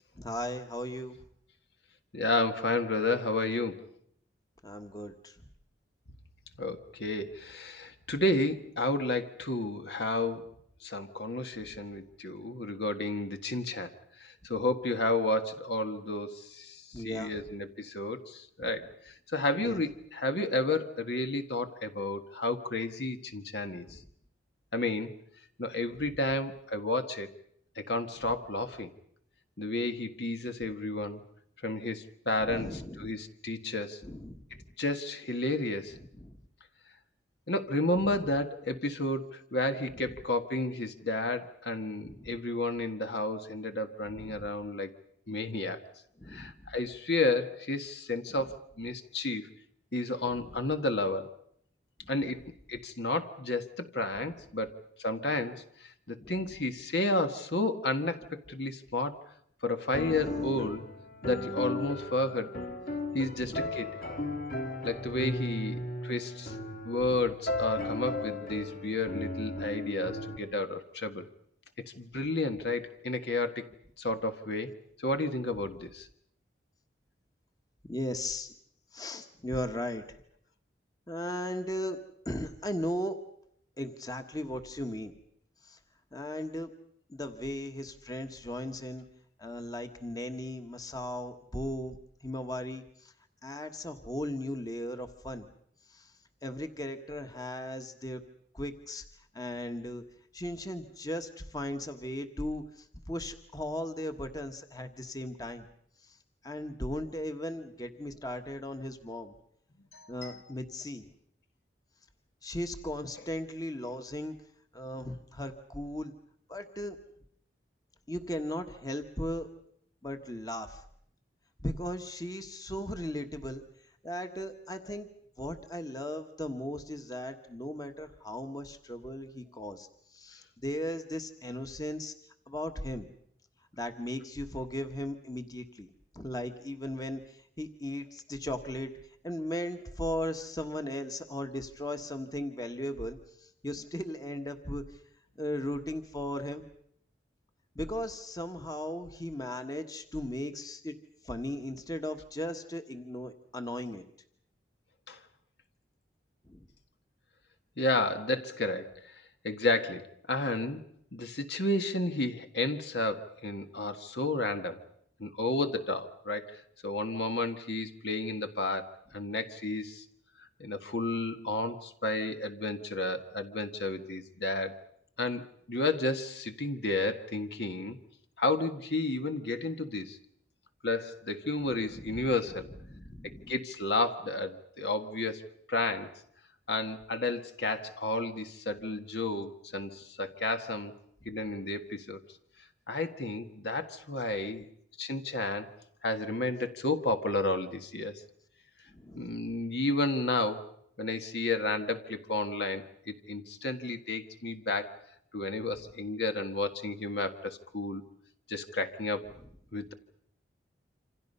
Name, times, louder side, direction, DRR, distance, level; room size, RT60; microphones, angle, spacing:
voice 1, 0.1-1.2 4.6-5.4 11.6-11.7 16.9-17.3 19.6-19.8 23.9-24.0 32.4-33.1 34.0-34.4 36.1-36.4 38.0-38.1 40.0-40.1 42.0-42.4 44.1-44.5 46.2-46.5 48.3-48.4 52.0-52.1 56.2-56.4 60.1-60.8 63.4-63.6 67.0-67.2 77.9-78.5 78.9-80.2 81.1-82.0 82.2-83.2 83.8-85.1 85.6-85.8 86.1-86.7 87.1-89.0 89.4-92.0 92.2-93.1 93.4-95.5 95.9-96.1 96.4-98.2 98.5-99.0 99.3-100.0 100.3-105.7 106.1-106.2 106.4-109.3 110.1-111.1 112.4-114.3 114.7-116.1 116.5-117.0 118.1-119.5 120.0-120.8 121.6-123.6 124.0-125.1 125.4-132.1 132.5-133.1 133.8-135.9 136.1-138.9 139.2-144.8 145.4-146.7 147.7-150.9 151.2-154.0 156.5-156.6 181.9-182.2 182.5-182.6 182.9-183.5 198.9-199.5, left 1 dB, 20° left, 7 dB, 1.3 m, -37 dB
voice 2, 2.1-3.9 6.6-10.5 10.8-13.9 14.2-24.0 24.7-25.1 25.6-27.3 27.7-28.9 29.6-31.2 31.6-34.0 34.5-36.0 37.5-44.9 45.3-45.9 46.3-49.5 49.9-51.3 52.1-59.2 59.6-60.8 61.2-62.6 63.1-63.9 64.8-66.6 66.8-71.3 71.8-73.7 74.0-74.7 75.0-76.1 109.9-110.4 155.1-155.2 157.8-159.1 159.4-160.8 161.1-164.8 165.2-170.0 170.4-174.9 175.2-178.0 178.4-180.2 180.8-182.7 183.5-186.2 186.7-190.9 191.2-192.2 192.9-194.7 195.0-195.7 196.0-198.2 199.1-200.7 201.0-205.0 205.3-208.0 208.5-209.3 209.7-209.9, left 2 dB, 70° left, 7 dB, 1.6 m, -32 dB
sound 1, 59.9-70.4, left 2 dB, 55° left, 3.0 m, -36 dB
27.5 x 26.5 x 5.6 m, 0.67 s
head